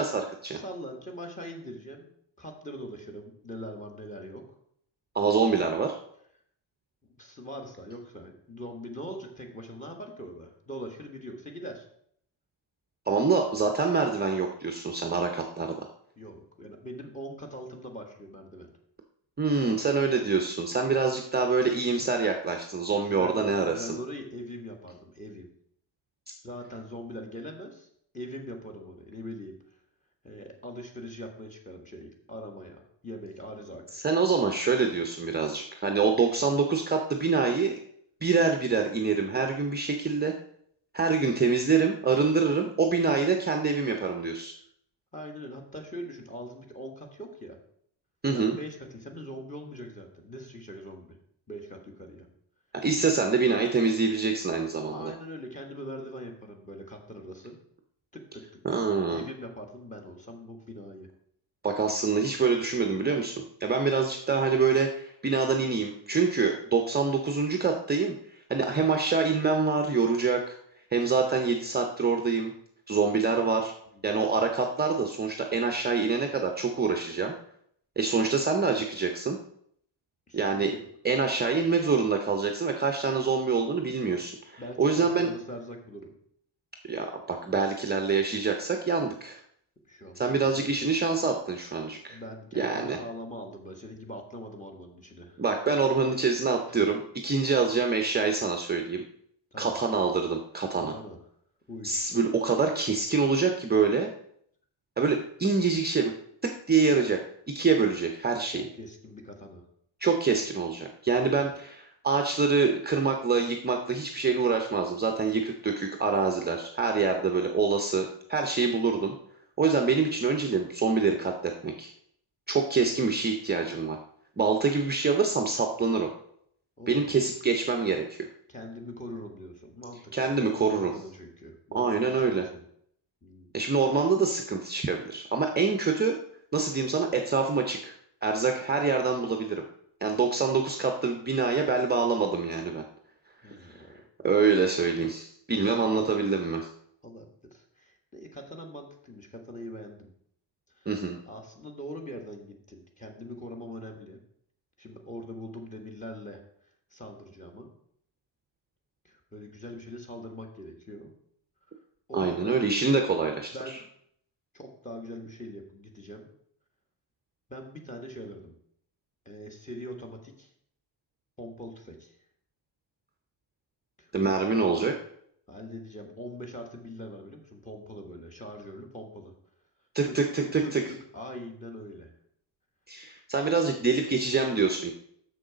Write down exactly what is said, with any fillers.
sarkıtacağım. Sallanacağım, aşağı indireceğim. Katları dolaşırım. Neler var neler yok. Ama zombiler var. Varsa yoksa. Zombi ne olacak tek başına, ne yapar ki orada? Dolaşır, biri yoksa gider. Tamam da zaten merdiven yok diyorsun sen ara katlarda. Yok. Yani benim on kat altımda başlıyor merdiven. Hmm, sen öyle diyorsun. Sen birazcık daha böyle iyimser yaklaştın. Zombi orada ne Ben arasın? orayı evim yapardım, evim. Zaten zombiler gelemez. Evim yaparım orayı, ne bileyim. Ee, alışveriş yapmaya çıkarım, şey aramaya. Yemek, erzak. Sen o zaman şöyle diyorsun birazcık. Hani o doksan dokuz katlı binayı birer birer inerim her gün bir şekilde. Her gün temizlerim, arındırırım. O binayı da kendi evim yaparım diyorsun. Aynen öyle. Hatta şöyle düşün. Altındaki on kat yok ya. Hı Ben hı. beş kat insem de zombi olmayacak zaten. Nasıl çıkacak zombi? beş kat yukarıya. Ya İstesen de binayı temizleyebileceksin aynı zamanda. Aynen öyle. Kendime merdiven yaparım böyle katlar arası. Tık tık tık tık. Ha. Evim yapardım ben olsam bu binayı. Bak aslında hiç böyle düşünmedim biliyor musun? Ya ben birazcık daha hani böyle binadan ineyim. Çünkü doksan dokuzuncu kattayım. Hani hem aşağı inmem var yoracak. Hem zaten yedi saattir oradayım. Zombiler var. Yani o ara katlarda sonuçta en aşağı inene kadar çok uğraşacağım. E sonuçta sen de acıkacaksın. Yani en aşağı inmek zorunda kalacaksın ve kaç tane zombi olduğunu bilmiyorsun. O Belki yüzden ben katlarımız erzak bulurum. ya bak belkilerle yaşayacaksak yandık. Bir şey Sen olmaz. birazcık işini şansa attın şu ancak. Ben kendimi Yani sağlama aldım. Böyle senin gibi atlamadım ormanın içine. bak ben ormanın içerisine atlıyorum. İkinci alacağım eşyayı sana söyleyeyim. Tamam. Katana aldırdım. Katana. Katana. Uy. S- Böyle o kadar keskin olacak ki böyle. Ya böyle incecik şey tık diye yarayacak. İkiye bölecek her Çok şeyi. keskin bir katana. Çok keskin olacak. Yani ben ağaçları kırmakla, yıkmakla hiçbir şeyle uğraşmazdım. Zaten yıkık dökük araziler, her yerde böyle olası her şeyi bulurdum. O yüzden benim için önceliğim zombileri katletmek. Çok keskin bir şeye ihtiyacım var. Balta gibi bir şey alırsam saplanır o. Benim Olur. kesip geçmem gerekiyor. Kendimi korurum diyorsun. Mantıklı. Kendimi korurum. Mantıklı çünkü. Aynen Mantıklı öyle. diyorsun. Hmm. E şimdi ormanda da sıkıntı çıkabilir. Ama en kötü nasıl diyeyim sana etrafım açık. Erzak her yerden bulabilirim. Yani doksan dokuz katlı bir binaya bel bağlamadım yani ben. Hmm. Öyle söyleyeyim. Bilmem anlatabildim mi? Olabilir. Ne, katana mantıklıymış. Katanayı beğendim. Hı hı. Aslında doğru bir yerden gittin. Kendimi korumam önemli. Şimdi orada bulduğum demirlerle saldıracağımı. Böyle güzel bir şeyle saldırmak gerekiyor. O Aynen öyle. yüzden İşini de ben kolaylaştırır. çok daha güzel bir şeyle yapıp gideceğim. Ben bir tane şey alırdım. Ee, seri otomatik pompalı tüfek. E, Bu mermi ne olacak? halledeceğim. on beş artı birler var biliyor musun? Pompalı böyle. Şarjörlü pompalı. Tık tık Tık tık tık tık tık tık. tık. Aynen öyle. Sen birazcık delip geçeceğim diyorsun.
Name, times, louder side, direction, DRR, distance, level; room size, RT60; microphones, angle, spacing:
voice 1, 0.0-0.6 5.1-6.0 13.1-15.9 19.4-24.0 33.9-37.7 38.2-40.3 40.9-44.5 48.2-48.6 52.7-55.1 58.6-59.2 61.6-63.4 63.6-68.1 68.5-70.6 70.9-72.5 72.9-73.7 74.0-77.3 78.0-79.4 80.3-80.7 81.0-85.3 86.9-89.4 90.2-92.2 92.6-93.0 95.4-99.0 99.6-100.9 101.8-104.1 105.0-106.1 106.4-107.2 107.5-108.6 110.0-119.1 119.6-121.9 122.5-124.0 124.4-126.1 126.9-128.2 130.1-130.9 131.7-132.4 133.5-136.2 136.5-137.9 138.2-139.6 140.0-142.8 143.4-143.8 144.2-146.7 150.9-151.2 162.1-163.8 174.1-174.9 179.9-180.8 182.9-184.9, right 4 dB, 20° right, 4 dB, 0.6 m, -26 dB
voice 2, 0.5-2.1 2.4-4.4 7.2-11.9 16.2-18.7 23.1-25.5 26.4-27.9 28.1-29.6 30.2-34.0 45.1-47.6 48.3-51.2 51.5-52.3 54.9-57.6 58.1-58.8 59.1-61.1 73.9-74.1 80.3-80.9 84.6-86.1 89.9-90.7 92.1-95.4 96.7-96.8 99.5-99.8 100.7-101.2 101.7-102.1 108.5-109.6 126.8-127.1 128.5-132.6 133.2-133.5 143.4-143.9 145.5-146.0 147.0-150.1 150.7-150.9 151.3-154.2 154.8-156.4 156.9-157.7 159.0-161.1 162.1-162.6 163.5-163.8 164.5-166.3 167.5-168.5 169.2-170.5 171.4-172.1 174.0-174.9 175.5-179.3 180.0-182.1, equal, 15° left, 3 dB, 1.4 m, -42 dB
6.7 x 6.4 x 5.0 m, 0.66 s
cardioid pair, 145°, 47 cm